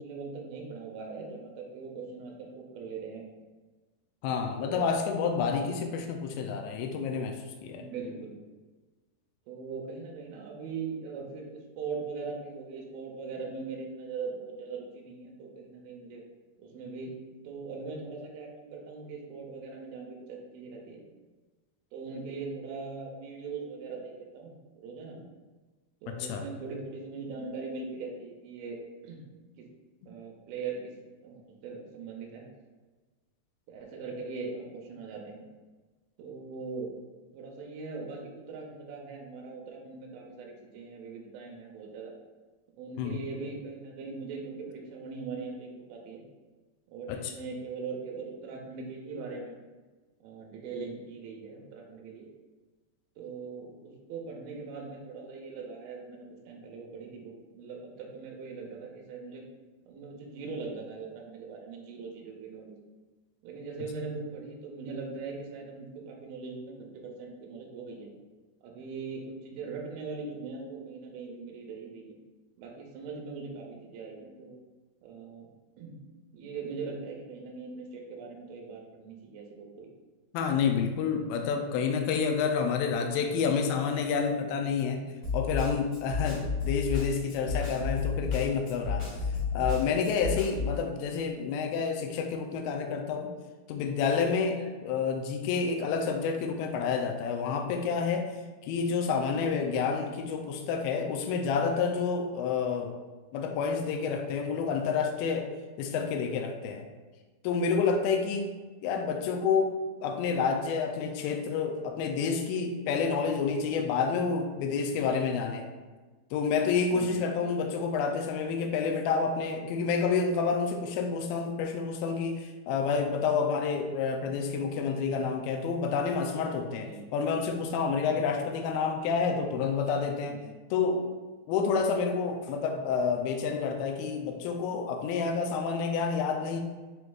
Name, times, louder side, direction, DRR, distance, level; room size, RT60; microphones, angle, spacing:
voice 1, 0.0-3.2 4.6-4.9 7.7-8.3 9.5-16.2 16.6-17.1 17.4-21.0 21.9-25.2 26.0-29.3 29.6-29.7 30.1-30.9 31.2-32.4 33.7-35.4 36.2-36.9 37.3-42.1 42.8-46.2 46.9-49.6 50.2-52.3 53.2-59.4 59.9-62.7 63.4-68.1 68.6-72.2 72.6-74.6 75.0-75.5 75.8-76.0 76.3-79.9 116.9-117.2 126.7-127.0 128.0-128.2 130.3-130.5, right 4 dB, 80° right, 0 dB, 2.5 m, -40 dB
voice 2, 4.2-7.4 7.6-7.9 26.1-26.4 30.0-30.1 43.0-43.2 47.1-47.3 80.3-85.0 85.3-89.1 89.5-93.3 93.7-98.3 98.7-102.9 103.3-105.5 105.8-106.9 107.4-108.5 108.8-109.8 110.0-115.7 116.3-130.4 130.7-131.1 131.5-136.6, left 5 dB, 85° left, 4 dB, 2.3 m, -29 dB
Snare drum, 85.2-90.7, left 5 dB, 55° left, 1.4 m, -31 dB
6.9 x 3.1 x 2.3 m, 1.3 s
omnidirectional pair, 4.3 m